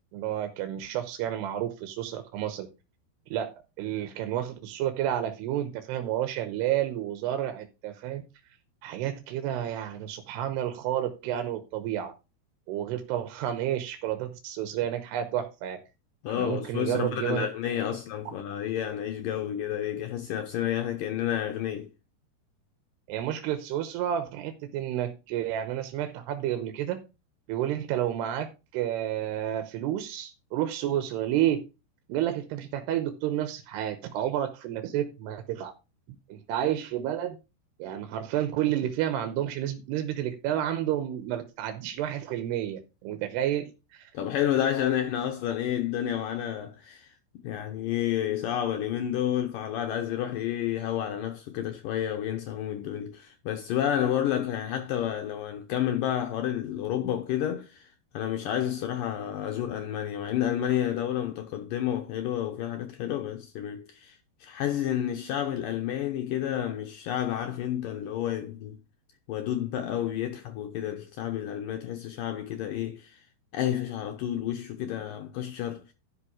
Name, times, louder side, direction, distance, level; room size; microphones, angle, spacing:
voice 1, 0.1-2.7 3.3-3.5 3.8-8.2 8.8-12.1 12.7-15.8 16.3-17.5 23.1-27.0 27.5-31.6 32.1-35.7 36.3-37.4 37.8-44.1, right 11 dB, 80° right, 2.8 m, -30 dB
voice 2, 16.2-21.9 44.1-47.1 47.4-68.8 69.3-73.2 73.5-75.9, left 11 dB, 80° left, 2.0 m, -30 dB
11.5 x 5.5 x 4.8 m
omnidirectional pair, 4.9 m